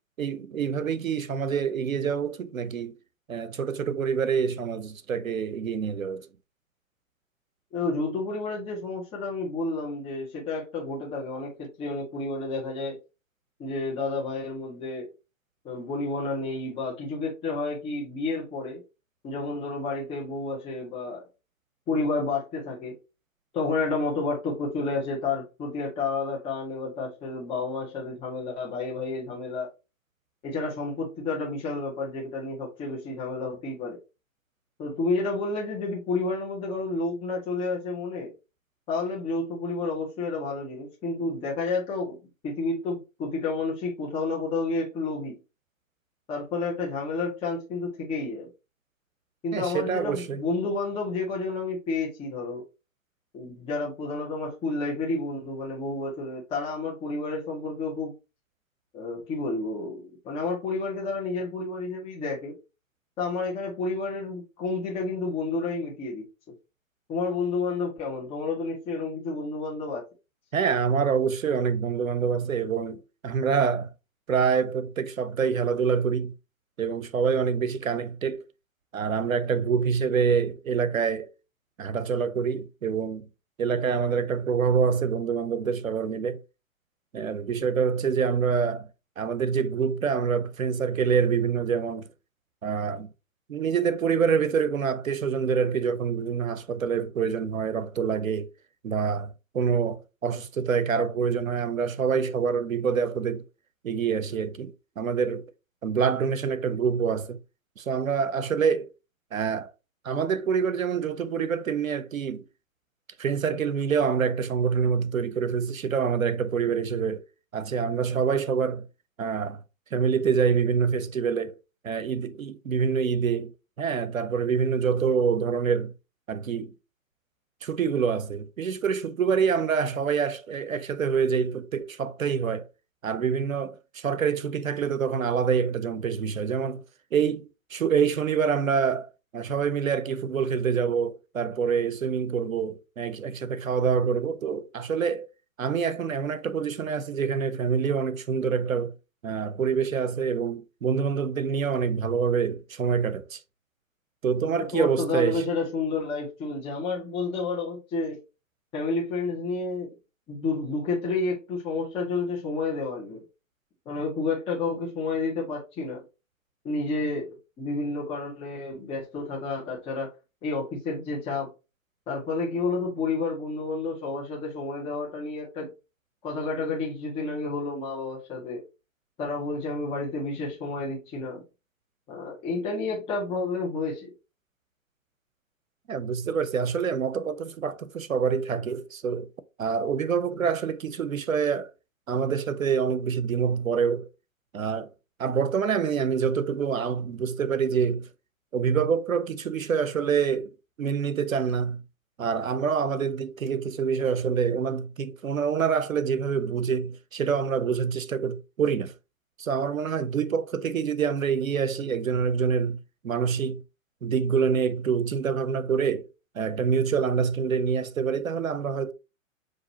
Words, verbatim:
এই এইভাবেই কি সমাজে এগিয়ে যাওয়া উচিত? নাকি অ্যা ছোট, ছোট পরিবারে সমাজটাকে এগিয়ে নিয়ে যাওয়া উচিত? দেখো, যৌথ পরিবারের যে সমস্যাটা আমি বললাম যে সেটা একটা ঘটে থাকে অনেক ক্ষেত্রেই। অনেক পরিবারে দেখা যায় যে দাদা ভাইয়ের মধ্যে আহ, বনিবনা নেই, বা কিছু ক্ষেত্রে হয় কি বিয়ের পরে যখন ধরো বাড়িতে বউ আসে বা পরিবার বাড়তে থাকে, তখন একটা মতপার্থক্য চলে আসে, তার প্রতি একটা আলাদা টান, এবার তার সাথে বাবা মার সাথে ঝামেলা, ভাইয়ে ভাইয়ে ঝামেলা। এছাড়া সম্পত্তি তো একটা বিশাল ব্যাপার, যেটা নিয়ে সবচেয়ে বেশি ঝামেলা হতেই পারে। তো তুমি যেটা বললে যে যদি পরিবারের মধ্যে কারো লোভ না চলে আসে মনে, তাহলে যৌথ পরিবার অবশ্যই একটা ভালো জিনিস। কিন্তু দেখা যায় তো পৃথিবীর তো প্রতিটা মানুষই কোথাও না কোথাও গিয়ে একটু লোভী, তার ফলে একটা ঝামেলার চান্স কিন্তু থেকেই যায়। কিন্তু হ্যাঁ, আমার সেটা যেটা অবশ্যই। বন্ধু বান্ধব যে কজন আমি পেয়েছি ধরো, যারা প্রধানত আমার স্কুল লাইফেরই বন্ধু, মানে বহু বছরের, তারা আমার পরিবারের সম্পর্কেও খুব আহ, কি বলবো, মানে আমার পরিবারকে তারা নিজের পরিবার হিসেবেই দেখে। তা আমার এখানে পরিবারের কমতিটা কিন্তু বন্ধুরাই মিটিয়ে দিচ্ছে। তোমার বন্ধু বান্ধব কেমন? তোমারও তো নিশ্চয়ই এরকম কিছু বন্ধু বান্ধব আছে। হ্যাঁ, আমার অবশ্যই অনেক বন্ধু-বান্ধব আছে এবং আমরা প্রায় প্রত্যেক সপ্তাহে খেলাধুলা করি এবং সবাই অনেক বেশি কানেক্টেড। আর আমরা একটা গ্রুপ হিসেবে এলাকায় হাঁটাচলা করি এবং এলাকায় আমাদের একটা প্রভাবও আছে বন্ধু-বান্ধবদের সবার মিলে। আর বিষয়টা হচ্ছে যে আমরা আমাদের যে গ্রুপটা আমরা ফ্রেন্ড সার্কেলের বিভিন্ন যেমন আহ নিজেদের পরিবারের ভিতরে কোনো আত্মীয় স্বজনদের আর কি যখন বিভিন্ন হাসপাতালের প্রয়োজন হয়, রক্ত লাগে বা কোনো অসুস্থতায় কারো প্রয়োজন হয়, আমরা সবাই সবার বিপদে আপদে এগিয়ে আসি আর কি। আমাদের ব্লাড ডোনেশন একটা গ্রুপও আছে। সো আমরা আসলে আহ আমাদের পরিবার যেমন যৌথ পরিবার তেমনি আর কি ফ্রেন্ড সার্কেল মিলেও আমরা একটা সংগঠনের মতো তৈরি করে ফেলছি, সেটাও আমাদের একটা পরিবার হিসেবে আছে। আমরা সবাই সবার আহ ফ্যামিলিতে যাই বিভিন্ন ফেস্টিভ্যালে, ঈদ ই- বিভিন্ন ঈদে। হ্যাঁ, তারপরে বিভিন্ন যত ধরনের আর কি ছুটিগুলো আছে, বিশেষ করে শুক্রবারই আমরা সবাই আস- এ- একসাথে হয়ে যাই, প্রত্যেক সপ্তাহেই হয়। আর বিভিন্ন সরকারি ছুটি থাকলে তো তখন আলাদাই একটা জম্পেশ বিষয়, যেমন এই শু- এই শনিবার আমরা আহ, সবাই মিলে আর কি ফুটবল খেলতে যাব, তারপরে সুইমিং করব, এক- একসাথে খাওয়া দাওয়া করব। তো আসলে আমি এখন এমন একটা পজিশনে আছি যেখানে ফ্যামিলিও অনেক সুন্দর একটা আহ পরিবেশে আছে এবং বন্ধু বান্ধবদের নিয়ে অনেক ভালোভাবে সময় কাটাচ্ছি। তো তোমার কি তোমার তো অবস্থায়? তাহলে বেশ একটা সুন্দর লাইফ চলছে। আমার বলতে পারো হচ্ছে ফ্যামিলি ফ্রেন্ডস নিয়ে দু দু ক্ষেত্রেই একটু সমস্যা চলছে সময় দেওয়া নিয়ে। মানে আমি খুব একটা কাউকে সময় দিতে পারছি না, নিজে বিভিন্ন কারণে ব্যস্ত থাকা, তাছাড়া এই অফিসের যে চাপ, তার ফলে কি বলতো পরিবার বন্ধু বান্ধব সবার সাথে সময় দেওয়াটা নিয়ে একটা কথা কাটাকাটি কিছুদিন আগে হলো মা বাবার সাথে। তারা বলছে আমি বাড়িতে বিশেষ সময় দিচ্ছি না। আহ, এইটা নিয়ে একটা প্রবলেম হয়েছে। হ্যাঁ, বুঝতে পারছি। আসলে মত পার্থক্য পার্থক্য সবারই থাকে। সো আর অভিভাবকরা আসলে কিছু বিষয়ে আমাদের সাথে অনেক বেশি দ্বিমত করেও। আর আর বর্তমানে আমি আমি যতটুকু আম- বুঝতে পারি যে অভিভাবকরাও কিছু বিষয় আসলে মেনে নিতে চান না। আর আমরাও আমাদের দিক থেকে কিছু বিষয় আসলে ওনাদের দিক ওনা- ওনারা আসলে যেভাবে বুঝে সেটাও আমরা বোঝার চেষ্টা কর- করি না। তো আমার মনে হয় দুই পক্ষ থেকেই যদি আমরা এগিয়ে আসি, একজন আরেকজনের মানসিক দিকগুলো নিয়ে একটু চিন্তা ভাবনা করে আহ, একটা মিউচুয়াল আন্ডারস্ট্যান্ডিং নিয়ে আসতে পারি, তাহলে আমরা হয়তো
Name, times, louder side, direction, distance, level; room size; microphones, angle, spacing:
voice 1, 0.2-3.0 3.3-6.3 49.5-50.4 70.5-73.9 74.3-76.3 76.8-78.4 78.9-81.3 81.8-83.3 83.6-86.4 87.1-88.9 89.2-92.1 92.6-93.1 93.5-98.5 98.8-103.4 103.8-105.4 105.8-107.4 107.8-108.9 109.3-109.7 110.0-112.4 113.2-117.2 117.5-118.9 119.2-119.6 119.9-121.6 121.8-123.5 123.8-125.9 126.3-126.7 127.6-132.7 133.0-136.8 137.1-139.1 139.3-145.3 145.6-148.9 149.2-153.4 154.2-155.4 185.9-189.3 189.6-191.7 192.1-194.1 194.5-194.9 195.2-198.1 198.5-200.5 200.8-201.8 202.2-208.9 209.4-212.8 213.0-213.6 214.0-216.1 216.4-218.9, right 6 dB, 80° right, 0.6 m, -26 dB
voice 2, 7.7-13.0 13.6-15.1 15.6-18.8 19.2-21.2 21.9-22.9 23.5-29.7 30.4-34.0 34.8-38.3 38.9-42.2 42.4-45.3 46.3-48.5 49.4-52.6 53.3-58.1 58.9-62.6 63.2-66.2 67.1-70.0 154.4-158.2 158.7-159.9 160.3-163.2 163.9-166.0 166.6-170.1 170.4-171.5 172.1-175.7 176.2-178.6 179.2-181.4 182.1-184.1, left 3 dB, 15° left, 0.9 m, -30 dB
5.9 x 2.6 x 2.8 m
figure-of-eight pair, 120°, 40 cm